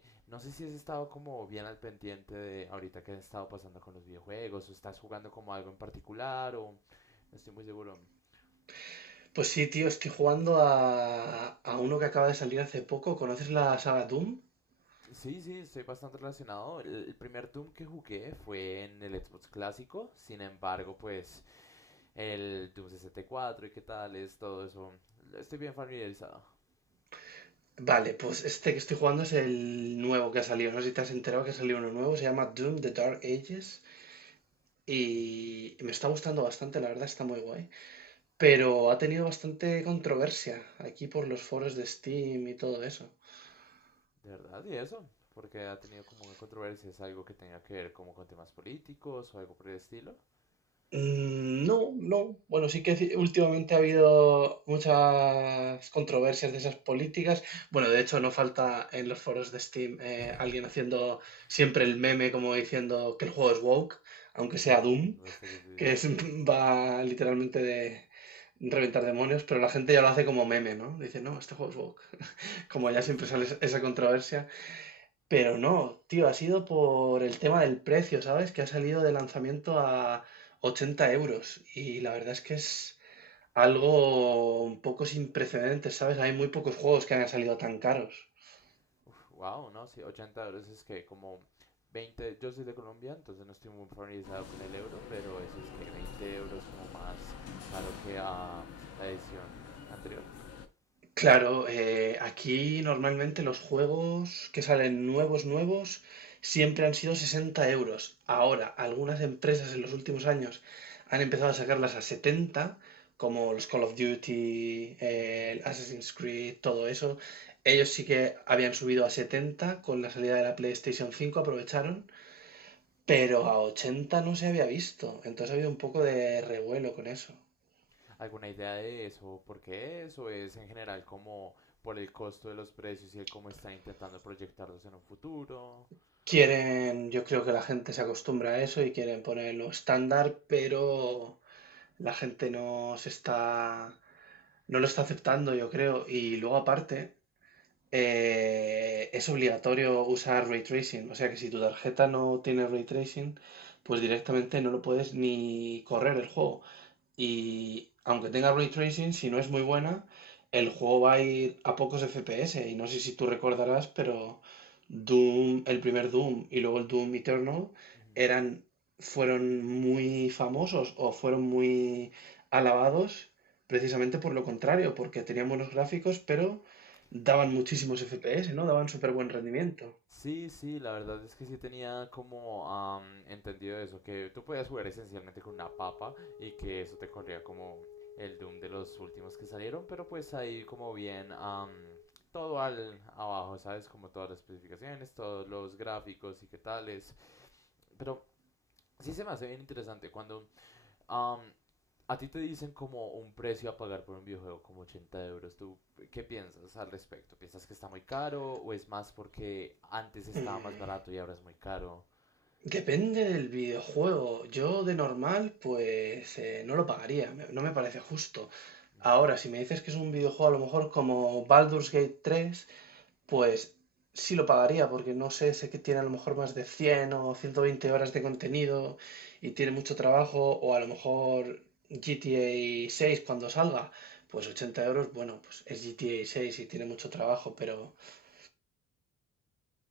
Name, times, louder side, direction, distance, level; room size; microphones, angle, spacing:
voice 1, 0.0-8.1 8.3-8.4 15.0-26.5 35.2-35.3 44.2-45.1 45.4-50.2 60.2-60.6 61.4-61.6 64.6-64.9 65.2-65.8 72.8-73.5 89.1-100.2 115.1-115.6 128.0-135.9 167.9-168.2 180.1-187.9 188.2-192.0 192.3-197.7 198.0-198.2 199.0-201.5 202.1-212.0 218.9-219.2, left 1 dB, 10° left, 0.5 m, -44 dB
voice 2, 8.7-14.4 27.1-27.5 27.8-34.3 34.9-38.1 38.4-43.5 50.9-75.0 75.3-88.6 101.2-122.8 123.1-127.4 136.3-144.4 144.7-147.1 147.9-156.9 157.2-168.6 169.0-173.3 173.7-179.9 210.3-210.8 212.6-223.0 223.3-223.7 224.2-231.6 231.9-238.5, right 6 dB, 30° right, 0.6 m, -30 dB
sound 1, 94.2-100.7, left 6 dB, 55° left, 0.6 m, -46 dB
sound 2, 185.5-192.0, left 9 dB, 25° left, 1.1 m, -51 dB
5.1 x 2.9 x 2.5 m
cardioid pair, 90°, 30 cm